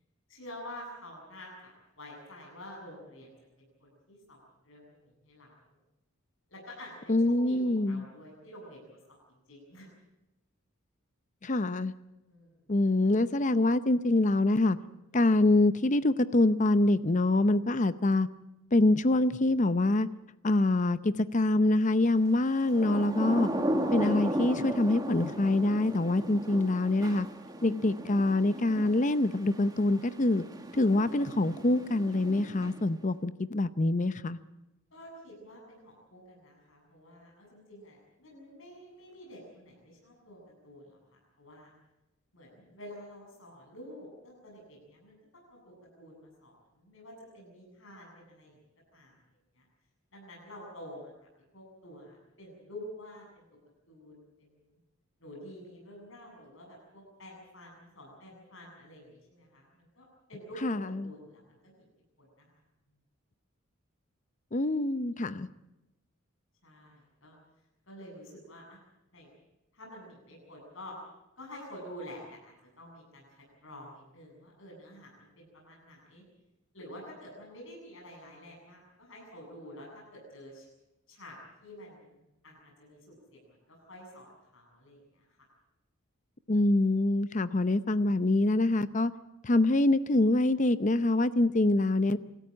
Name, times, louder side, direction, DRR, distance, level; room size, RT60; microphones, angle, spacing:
voice 1, 0.3-3.3 3.6-5.6 6.5-7.6 7.9-9.9 12.3-12.6 34.9-41.7 42.3-48.6 48.9-49.2 49.5-49.6 50.1-51.1 51.5-53.5 53.9-54.8 55.2-61.9 62.2-62.5 66.6-67.4 67.9-68.8 69.1-69.3 69.7-71.0 71.4-76.2 76.7-80.7 81.1-83.4 83.7-85.4, equal, 65° left, -1 dB, 7.8 m, -49 dB
voice 2, 7.1-8.0 11.4-11.9 12.7-14.8 15.1-18.3 18.7-20.1 20.4-23.5 23.9-27.3 27.6-30.4 30.7-34.4 60.6-61.1 64.5-65.5 86.5-89.1 89.4-92.2, left 2 dB, 35° left, 14 dB, 0.7 m, -25 dB
Thunder / Rain, 22.5-33.1, right 1 dB, 20° right, 1.8 m, -36 dB
26.0 x 14.0 x 9.0 m, 0.95 s
head